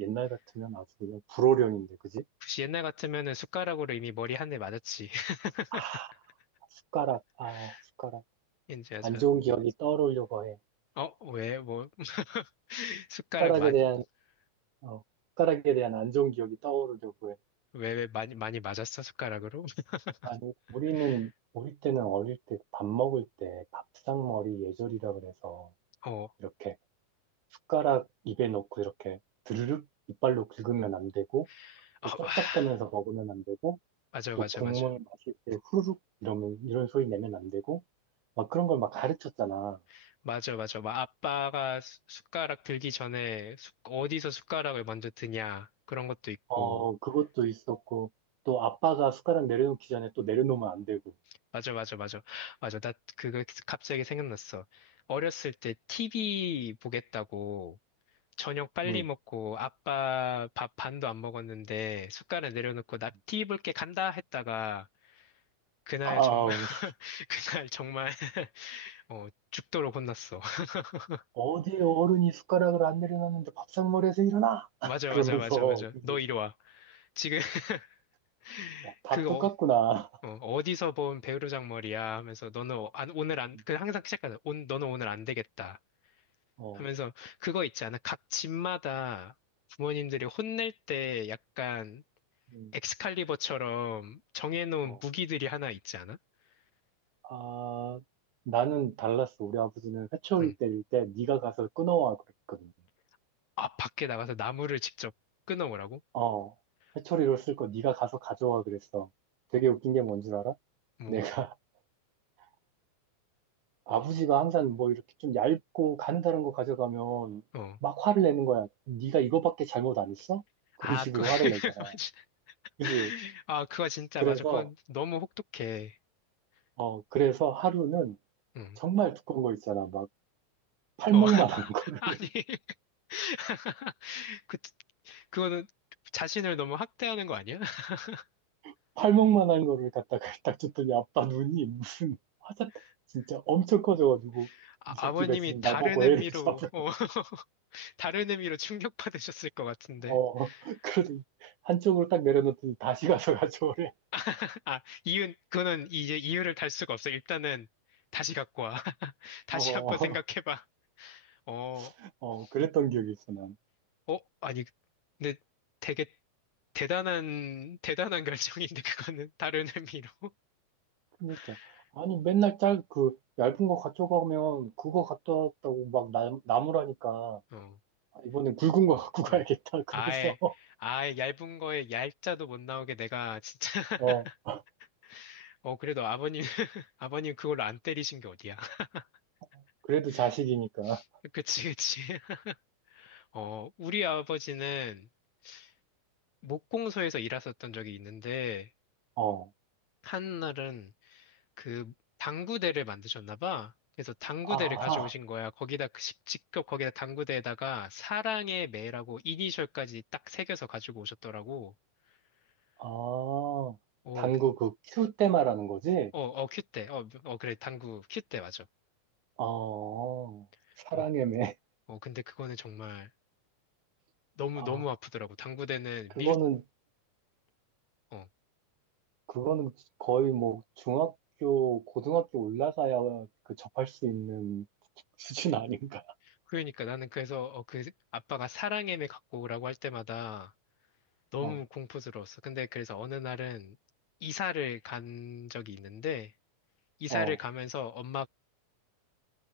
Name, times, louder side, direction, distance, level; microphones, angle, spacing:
voice 1, 0.0-1.9 2.1-2.2 5.7-6.1 6.9-7.7 8.0-8.2 9.0-10.6 13.4-14.0 14.8-15.0 15.4-17.4 20.3-25.7 26.6-26.8 27.7-29.2 29.5-29.8 30.2-31.5 32.0-33.8 34.4-35.0 35.5-37.8 38.4-39.8 46.5-48.1 48.5-51.0 58.9-59.0 66.0-66.8 71.4-76.2 78.8-80.1 86.6-86.8 92.5-92.7 97.2-98.0 98.5-102.2 102.5-102.7 106.1-106.5 107.0-109.1 109.5-110.6 111.1-111.5 113.9-117.4 117.8-120.4 120.8-121.9 122.8-123.1 124.2-124.7 126.8-128.2 128.8-130.1 131.0-132.2 138.6-142.2 142.4-142.7 143.1-144.5 144.9-146.7 150.1-153.9 159.5-160.2 161.8-163.5 171.2-171.6 172.0-177.4 178.2-180.5 184.0-184.6 189.9-191.0 199.2-199.5 204.4-205.1 212.8-213.8 214.2-216.1 219.4-220.4 220.9-221.5 224.6-224.8 226.2-226.6 229.3-229.7 230.0-231.1 231.4-233.3 233.6-234.7 235.2-236.0 241.4-241.5 247.1-247.3, right 10 dB, 80° right, 3.0 m, -29 dB
voice 2, 2.4-5.8 7.5-7.8 8.7-9.2 11.0-13.7 17.7-20.3 20.9-21.2 26.0-26.3 31.6-31.7 32.0-32.7 34.1-34.8 39.9-46.9 51.5-57.8 58.4-64.9 65.2-65.3 65.9-71.2 74.9-77.9 78.4-79.5 80.2-85.8 86.7-89.3 89.8-92.0 92.7-96.2 100.4-100.5 103.6-105.1 105.5-106.0 111.0-111.2 117.5-117.8 120.8-122.2 122.8-125.3 125.5-126.0 128.5-128.8 131.1-132.6 133.1-134.6 135.1-135.7 136.1-138.2 144.6-147.4 147.7-150.6 154.1-157.7 158.1-160.6 161.0-161.9 162.4-162.5 164.1-164.7 165.2-165.4 165.8-166.1 166.7-170.3 171.3-171.8 177.5-177.8 179.3-179.4 179.9-180.4 180.8-184.3 185.0-189.0 190.1-190.3 190.9-191.0 191.3-192.5 192.9-195.1 195.4-195.7 196.4-198.7 200.0-201.9 202.2-203.7 204.0-211.7 214.1-214.5 216.1-218.6 221.0-221.1 221.9-223.1 224.4-226.4 228.1-228.3 236.3-240.5 241.3-243.8 244.2-246.3 247.0-248.3, left 9 dB, 65° left, 3.2 m, -35 dB
omnidirectional pair, 3.5 m